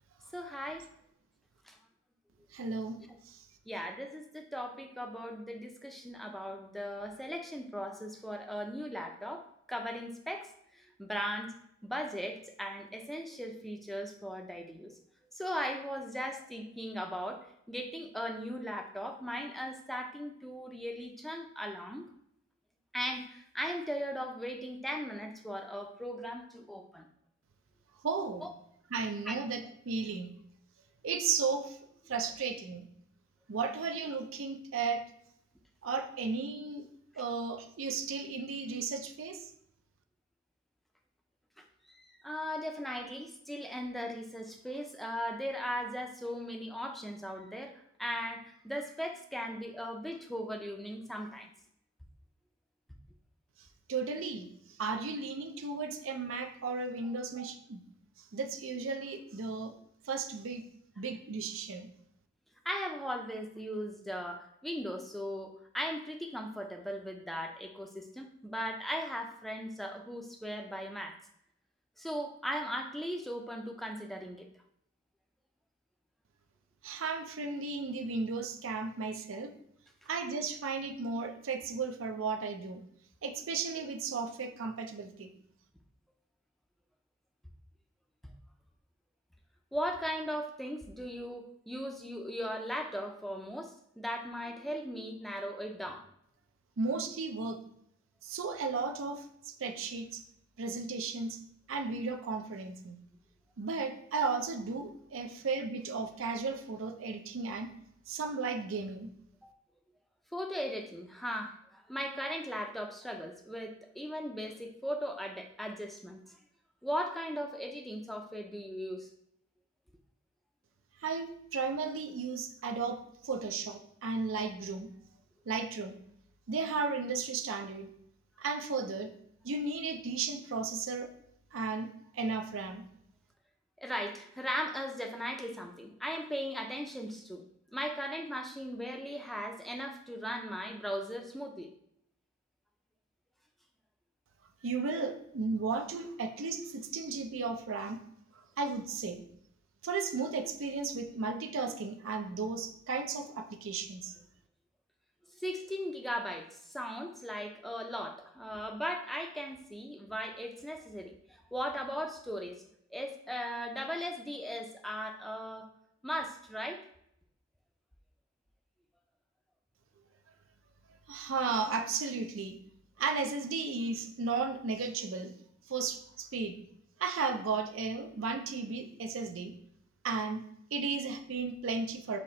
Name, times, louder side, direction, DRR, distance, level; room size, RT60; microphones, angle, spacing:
voice 1, 0.3-0.9 1.6-1.8 3.7-11.5 11.8-14.9 15.3-22.1 22.9-27.1 28.4-28.5 29.3-29.4 32.1-32.2 41.6-51.5 62.6-71.2 72.0-74.5 80.0-80.1 89.7-96.0 109.4-109.5 110.3-116.4 116.8-119.1 133.8-137.4 137.7-141.7 155.4-165.7 166.0-166.8, equal, ahead, 3 dB, 0.4 m, -38 dB
voice 2, 2.5-3.4 28.0-28.5 28.9-30.3 31.0-31.8 32.1-32.9 33.5-35.0 35.8-36.9 37.2-39.4 53.9-54.5 54.8-57.8 58.3-59.7 60.1-60.6 61.0-61.9 76.8-79.5 80.1-82.8 83.2-85.3 96.8-97.6 98.2-100.2 100.6-101.4 101.7-103.0 103.6-107.7 108.1-109.1 121.0-124.9 125.5-126.0 126.5-127.9 128.4-129.1 129.4-131.1 131.5-132.8 144.6-148.0 148.6-149.2 149.8-154.1 171.1-172.6 173.0-175.3 175.7-176.6 177.0-179.5 180.0-180.4 180.7-182.2, right 4 dB, 85° right, 6 dB, 0.5 m, -34 dB
4.2 x 2.8 x 4.2 m, 0.72 s
head